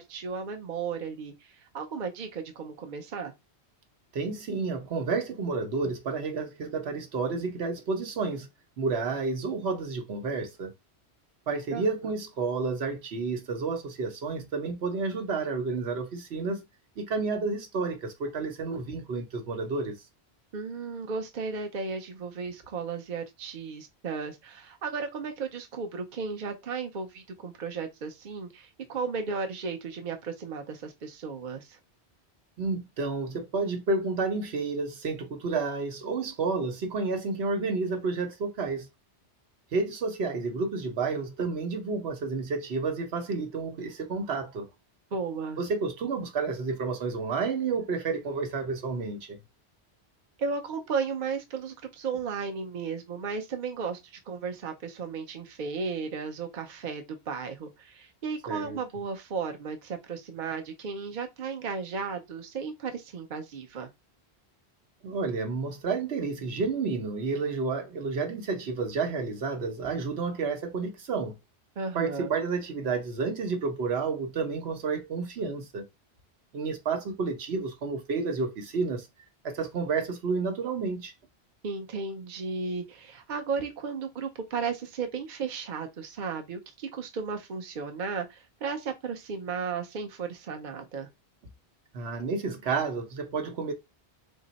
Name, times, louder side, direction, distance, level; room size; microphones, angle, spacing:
voice 1, 0.0-3.3 11.7-11.9 20.5-31.8 45.1-45.6 50.4-63.9 71.8-72.3 81.6-91.1, right 5 dB, 50° right, 0.8 m, -35 dB
voice 2, 4.1-8.5 8.8-10.7 11.5-16.6 17.0-20.0 32.6-38.9 39.7-44.7 45.6-49.4 58.5-58.8 65.0-71.3 71.9-75.8 76.5-79.1 79.4-81.1 91.9-93.7, right 4 dB, 70° right, 1.0 m, -30 dB
3.7 x 2.1 x 3.9 m
omnidirectional pair, 1.1 m